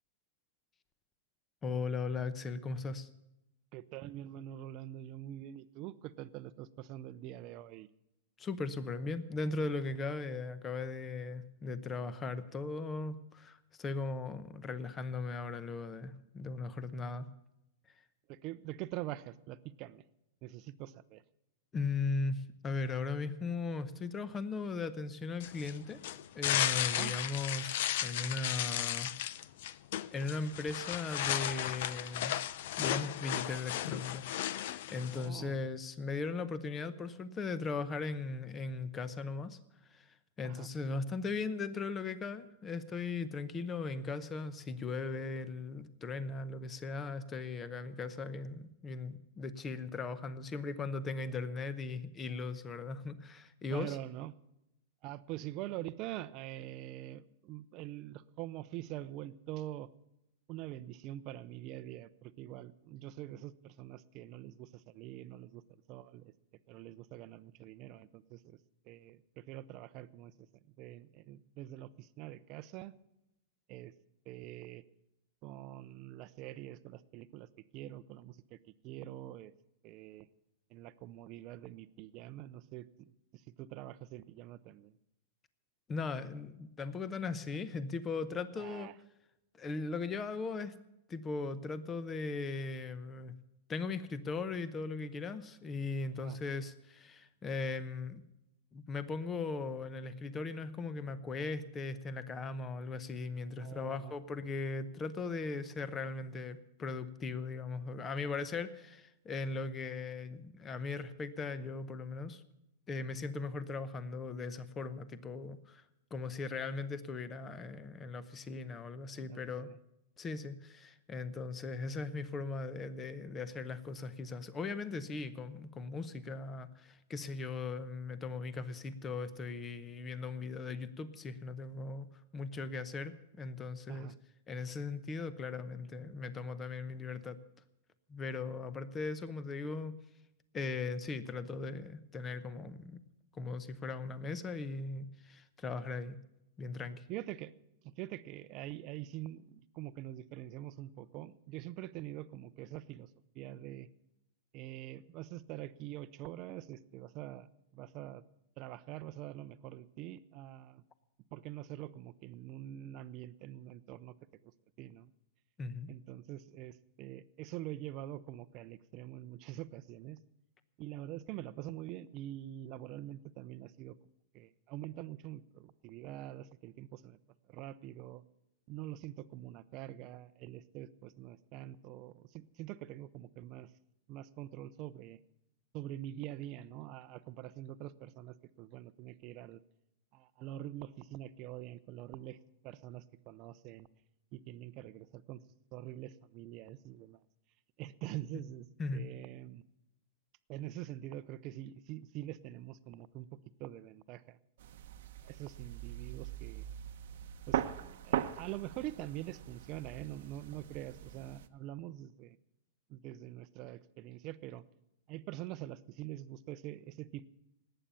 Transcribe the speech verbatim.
Hola, hola Axel, ¿cómo estás? ¿Qué tal, mi hermano Rolando? Yo muy bien. ¿Y tú? ¿Qué tal te lo estás pasando el día de hoy? Súper, súper bien. Dentro de lo que cabe, acabé de, de trabajar todo. Estoy como relajándome ahora luego de, de una jornada. ¿De qué, de qué trabajas? Platícame. Necesito saber. Mm, a ver, ahora mismo estoy trabajando de atención al cliente, eh, digamos, en una, en una empresa de, digamos, billetera electrónica. Oh, Entonces, me dieron la oportunidad, por suerte, de trabajar en, en casa nomás. ajá. Entonces, bastante bien dentro de lo que cabe. Estoy tranquilo en casa. Si llueve, el- truena, lo que sea, estoy acá en mi casa bien, bien de chill trabajando, siempre y cuando tenga internet y, y luz, ¿verdad? ¿Y vos? Claro, ¿no? Ah, pues igual ahorita eh, m- el home office ha vuelto una bendición para mi día a día, porque igual yo soy de esas personas que no les gusta salir, no les gusta el sol, este, pero les gusta ganar mucho dinero, entonces este, prefiero trabajar como dices, de- en- desde la oficina de casa, este, con las series, con las películas que quiero, con la música que quiero, este, en la comodidad de mi pijama. No sé tú- si tú trabajas en pijama también. No, n- tampoco tan así. Tipo, trato. Ah, el- Lo que yo hago es, tipo, trato de... Tengo mi escritorio y todo lo que quieras, y ajá, entonces em, me pongo en el escritorio y no es como que me acueste, esté en la cama o algo así mientras oh, trabajo, porque trato de ser realmente productivo, digamos. A mi parecer, en lo que a mí respecta, yo por lo menos eh, me siento mejor trabajando de esa forma, tipo como si realmente estuviera eh, en la oficina o algo así, en la pero oficina. sí, sí. Entonces, esa es mi forma de, de- de hacer las cosas quizás. Obviamente sí, con, con música, qué sé yo, me tomo mi cafecito, estoy viendo un video de YouTube si es que no tengo mucho que hacer. Entonces, Ajá. en ese sentido, claramente, me tomo también mi libertad. Pero aparte de eso, como te digo, eh, sí, trato de tener como, como si fuera una mesa y trabajar ahí, bien tranqui. Fíjate que, fíjate que ahí, ahí sí como que nos diferenciamos un poco. Yo siempre he tenido como que esa filosofía de eh, vas a estar aquí ocho horas, este, vas a, vas a trabajar, vas a dar lo mejor de ti. Ah, ¿por qué no hacerlo como que en un ambiente, en un entorno que te guste a ti, ¿no? Ujú. Entonces, este, eso lo he llevado como que al extremo en muchas ocasiones. Y la verdad es que me la paso muy bien y laboralmente también ha sido como que aumenta mucho mi productividad, hace que el tiempo se me pase rápido, no lo siento como una carga, el estrés pues no es tanto, si- siento que tengo como que más, más control sobre, sobre mi día a día, ¿no? A, a comparación de otras personas que pues bueno, tienen que ir al, a, a la horrible oficina que odian, con las horribles personas que conocen y tienen que regresar con sus horribles familias y demás. Entonces, Ujú. este, en ese sentido creo que sí, sí, sí les tenemos como que un poquito de ventaja a esos individuos que, pues, eh, a lo mejor y también les funciona, ¿eh? No, no, no creas, o sea, hablamos desde, desde nuestra experiencia, pero hay personas a las que sí les gusta ese, ese tipo.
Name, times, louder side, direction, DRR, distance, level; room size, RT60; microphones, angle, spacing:
voice 1, 1.6-3.1 8.4-17.3 21.7-26.0 26.3-29.1 30.1-32.4 32.8-39.6 39.9-40.1 40.4-54.0 85.9-88.9 89.6-90.7 91.1-93.3 93.7-98.2 98.7-112.4 112.9-115.8 116.1-119.7 120.2-132.1 132.3-134.1 134.5-137.4 138.1-139.9 140.5-143.0 143.3-146.2 146.6-147.0 165.6-165.9 198.8-199.1, left 4 dB, 15° left, 14 dB, 0.9 m, -38 dB
voice 2, 3.7-7.9 18.3-20.0 20.4-21.2 27.0-27.1 35.1-35.6 40.4-40.7 53.7-54.3 55.0-59.9 60.5-65.6 65.9-66.3 66.7-68.6 68.9-72.9 73.7-73.9 74.3-74.8 75.4-77.5 77.7-78.6 78.8-79.5 79.8-80.3 80.7-85.0 88.6-88.9 96.2-96.4 103.6-104.1 119.1-119.8 133.9-134.1 147.1-147.5 148.0-153.1 153.3-153.9 154.5-157.5 157.7-158.2 158.6-160.8 161.3-164.2 164.4-164.5 164.8-165.1 165.9-170.2 170.8-174.0 174.3-177.2 177.5-178.2 178.7-183.7 184.1-185.2 185.7-189.6 190.1-192.4 192.6-193.9 194.3-195.4 195.7-197.2 197.8-198.7 198.9-199.6 200.5-204.4 205.2-206.6 207.5-207.6 208.0-212.4 212.9-214.6 215.1-217.3, right 14 dB, 35° right, 15 dB, 0.6 m, -45 dB
sound 1, 25.4-35.3, left 12 dB, 55° left, 0.6 m, -35 dB
sound 2, 204.6-211.5, right 11 dB, 65° right, 0.9 m, -40 dB
19.0 x 9.0 x 6.9 m, 0.88 s
supercardioid pair, 165°, 0 cm